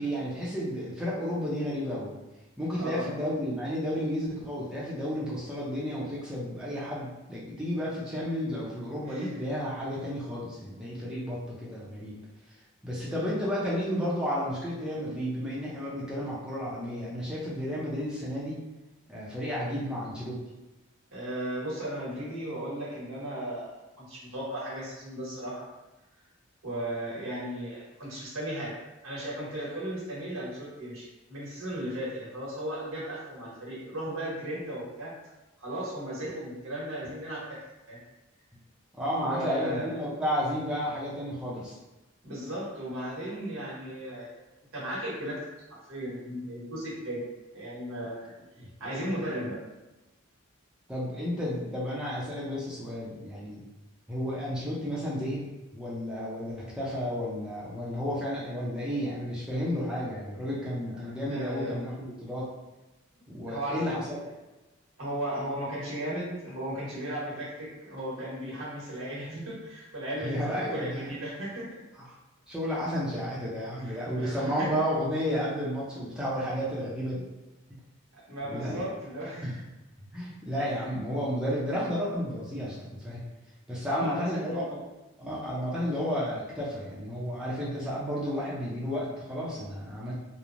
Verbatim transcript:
يعني تحس إن فرق أوروبا دي غريبة أوي، ممكن تلاقيها في اه الدوري، مع إن الدوري الإنجليزي خالص، تلاقيها في الدوري مكسرة الدنيا وبتكسب أي حد، لكن تيجي بقى في الشامبيونز أو في الأوروبا ليج تلاقيها حاجة تاني خالص، يعني تلاقي فريق بطة كده غريب. بس طب أنت بقى كلمني برضو على مشكلة ريال مدريد، بما إن إحنا بقى بنتكلم على الكرة العالمية، أنا شايف إن ريال مدريد السنة دي آه، فريق عجيب مع أنشيلوتي. آه، بص انا مدريدي واقول لك ان انا ما كنتش متوقع حاجه السيزون ده الصراحه، ويعني ما كنتش مستني حاجه. انا شايف كنت كل اللي مستنيه ان انشيلوتي يمشي من السيزون اللي فات، يعني خلاص هو جاب اخره مع الفريق، رغم بقى الجرينتا وبتاع، خلاص هم زهقوا من الكلام ده، عايزين نلعب تكتيك. أه معاك لعيبة جديدة فاهم؟ وبتاع، عايزين بقى حاجة تاني خالص. بالظبط. وبعدين يعني انت معاك الجرافيك حرفيا من الجزء الثاني، يعني ما عايزين مدرب بقى. طب انت، طب انا اسالك بس سؤال يعني، هو انشيلوتي مثلا زهق ولا ولا اكتفى ولا ولا هو فعلا ولا ايه يعني؟ مش فاهم له حاجه يعني، الراجل كان كان جامد قوي، كان آه، بياخد بطولات، هو وايه اللي حصل؟ هو هو ما كانش جامد، هو ما كانش بيلعب بتكتيك، هو كان بيحمس العيال والعيال اللي بتسمع الكوره ايوه، الجديده. شغل حسن شحاته ده يا عم، لا وبيسمعوا بقى اغنيه قبل الماتش وبتاع والحاجات الغريبه دي. ما لا بالظبط ده. لا يا عم، هو مدرب ده راح درب من البرازيل عشان تبقى فاهم، بس على ما اه اعتقد ان مثلا. هو اه على ما اعتقد ان هو اكتفى يعني، هو عارف انت ساعات برضو الواحد بيجي له وقت خلاص انا عملت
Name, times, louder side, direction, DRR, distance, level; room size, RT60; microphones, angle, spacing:
voice 1, 0.0-2.1 2.6-12.2 12.8-18.6 19.1-20.4 38.9-41.8 48.6-48.7 50.9-53.6 54.1-55.4 55.7-62.5 63.3-64.2 70.2-71.1 72.5-77.2 78.5-78.8 79.4-79.5 80.1-83.2 83.7-84.9 85.2-90.2, equal, 5° right, -8 dB, 0.5 m, -32 dB
voice 2, 2.8-3.1 9.1-9.3 21.1-25.6 26.6-28.8 29.0-35.1 35.6-37.6 37.9-38.0 39.2-39.9 42.2-44.3 44.7-45.4 45.7-47.2 47.5-48.3 48.8-49.6 61.3-61.8 63.5-63.9 65.0-71.8 73.8-74.8 78.1-79.5 83.9-84.7, right 1 dB, 90° right, -6 dB, 1.0 m, -36 dB
3.0 x 2.0 x 2.4 m, 1.1 s
head